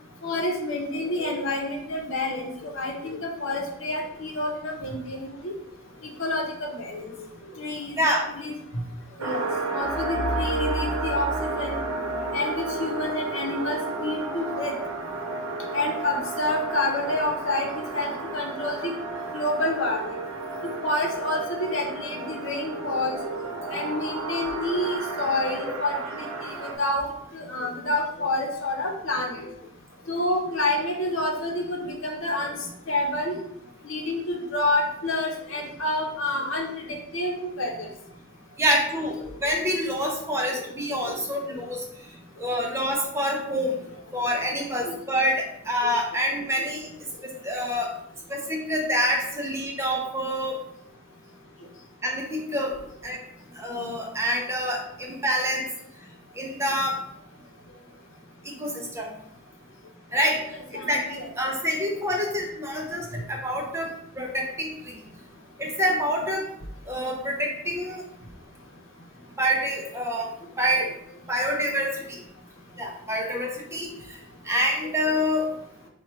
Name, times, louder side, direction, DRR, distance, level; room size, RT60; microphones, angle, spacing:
voice 1, 0.2-5.5 6.2-6.4 6.8-7.1 7.6-8.0 8.4-8.5 9.2-9.5 9.7-11.7 12.3-14.7 15.7-18.9 19.3-20.0 20.6-23.2 23.7-26.0 26.4-29.5 30.1-32.5 32.9-33.4 33.9-37.9 39.2-39.3 40.6-40.7 44.8-44.9 46.6-46.7 60.7-61.3, left 2 dB, 60° left, 0 dB, 0.9 m, -28 dB
sound 1, 9.2-26.7, right 3 dB, 90° right, 0.7 m, -32 dB
sound 2, 9.8-12.6, equal, 30° right, 1.2 m, -34 dB
voice 2, 38.6-39.1 39.4-41.8 42.4-43.8 44.1-46.9 47.2-47.9 48.3-50.6 52.0-52.8 53.0-53.2 53.5-55.7 56.4-57.0 58.4-59.1 60.1-60.4 60.7-61.0 61.4-63.9 64.2-65.0 65.6-66.4 66.9-68.0 69.4-70.3 70.6-70.9 71.3-72.2 72.8-73.9 74.5-75.5, equal, 15° right, 0 dB, 0.5 m, -26 dB
4.7 x 2.4 x 4.5 m, 0.75 s
head